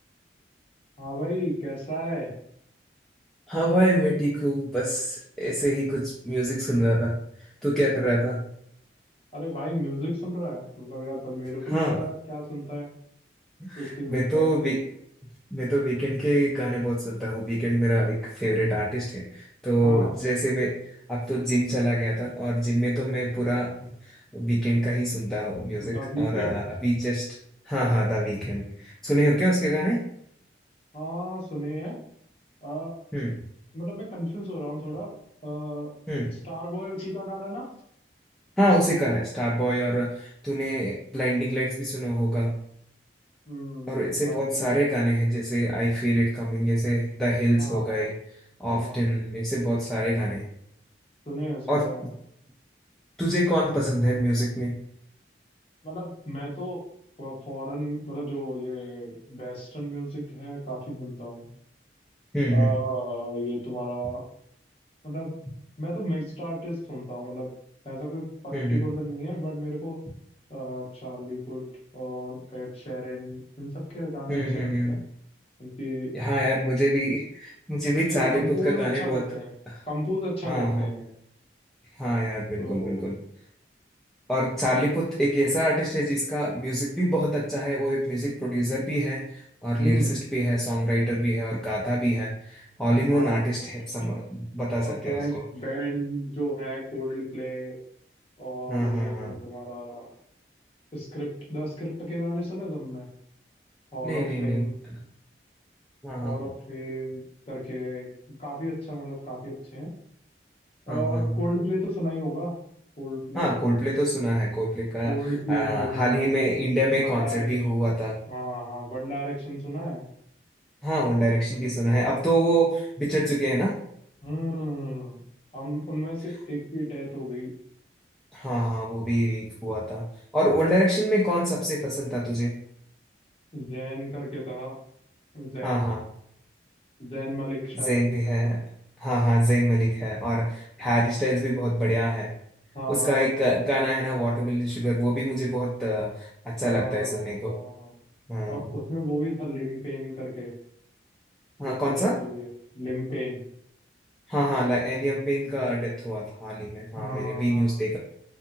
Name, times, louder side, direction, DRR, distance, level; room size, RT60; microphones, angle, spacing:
voice 1, 1.0-2.3 9.3-12.9 13.8-14.5 19.8-20.1 25.8-26.6 30.9-31.9 32.6-32.9 33.7-35.1 35.4-35.9 36.3-37.7 43.5-44.6 47.6-48.1 48.6-49.0 51.3-52.1 55.8-56.8 57.2-61.5 62.5-64.2 65.0-65.3 65.8-67.5 67.8-70.0 70.5-71.6 71.9-75.0 75.6-76.1 78.1-79.5 79.9-81.1 82.6-83.0 89.8-90.2 93.1-93.4 94.0-94.1 94.8-97.7 98.4-100.1 100.9-103.1 103.9-104.7 106.2-108.1 108.4-109.9 110.9-112.5 113.0-113.4 115.0-116.3 116.9-117.5 118.3-120.0 124.2-125.2 125.5-127.5 133.5-134.7 135.3-135.9 137.0-138.0 138.4-138.6 142.7-143.3 146.6-147.9 148.5-150.5 151.6-152.5 152.7-153.4 157.0-157.8, equal, 30° left, -6 dB, 0.9 m, -33 dB
voice 2, 3.5-7.2 7.6-8.4 11.7-12.0 13.6-14.8 15.5-20.8 21.1-23.7 24.1-27.3 27.7-30.0 33.1-33.3 36.1-36.3 38.6-42.5 43.9-48.1 48.6-50.5 51.7-51.9 53.2-54.8 62.3-62.7 68.5-68.8 74.3-74.9 76.1-79.2 80.5-80.9 82.0-83.1 84.3-95.4 98.7-99.3 104.0-104.7 106.0-106.4 110.9-111.4 113.3-115.1 115.5-118.2 120.8-123.8 128.3-130.1 130.3-132.5 135.6-136.0 137.8-138.6 139.0-142.3 142.9-147.6 148.3-148.6 151.6-152.1 154.3-158.0, right 1 dB, 5° left, -7 dB, 0.3 m, -25 dB
2.7 x 2.6 x 2.3 m, 0.71 s
head